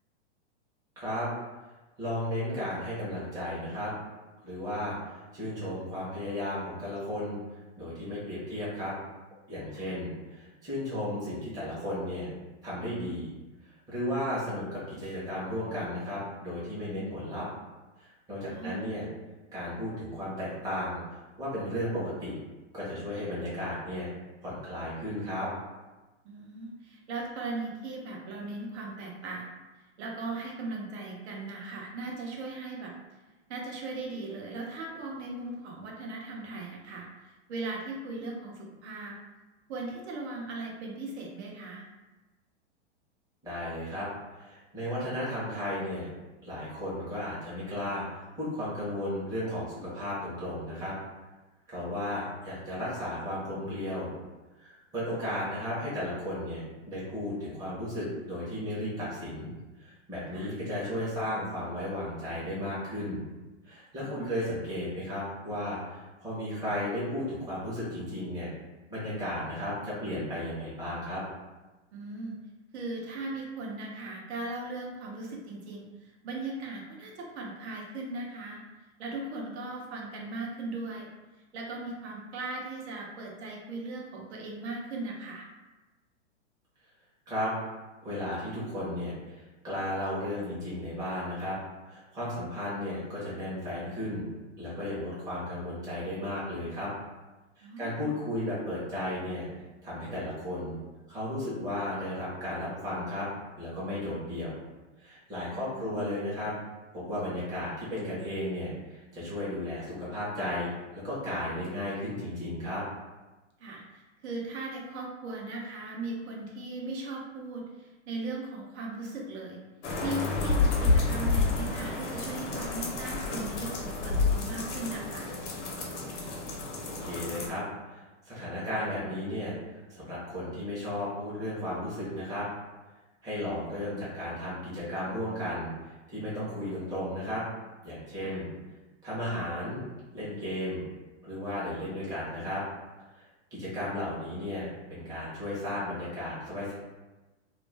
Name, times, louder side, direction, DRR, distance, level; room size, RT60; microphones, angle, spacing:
voice 1, 1.0-1.3 2.0-3.9 4.4-7.4 7.8-8.9 9.5-12.3 12.6-13.3 13.6-17.4 18.0-19.1 19.5-22.4 22.7-24.1 24.4-25.5 43.4-44.1 44.3-46.1 46.4-50.9 51.7-54.1 54.6-56.6 56.9-59.5 59.8-63.2 63.6-68.5 68.9-71.2 87.3-87.5 88.0-91.6 91.9-94.3 94.6-96.9 97.6-99.5 99.8-100.8 101.1-103.3 103.6-104.6 105.0-106.5 106.9-110.7 111.0-112.8 126.9-132.5 133.2-137.4 137.8-138.5 139.0-139.8 140.1-140.8 141.2-142.6 143.2-146.7, left 1 dB, 10° right, -9 dB, 0.7 m, -34 dB
voice 2, 18.5-19.0 26.2-29.5 30.0-32.9 33.5-39.2 39.7-41.8 60.3-60.5 64.0-64.3 71.9-72.4 72.7-78.6 79.0-81.1 81.5-85.4 97.6-98.1 105.5-106.0 113.6-119.6 120.0-125.3 138.2-138.4, right 2 dB, 65° right, -2 dB, 0.7 m, -38 dB
sound 1, 119.8-127.5, left 3 dB, 70° left, 0.8 m, -29 dB
2.4 x 2.1 x 3.2 m, 1.1 s
supercardioid pair, 155°, 36 cm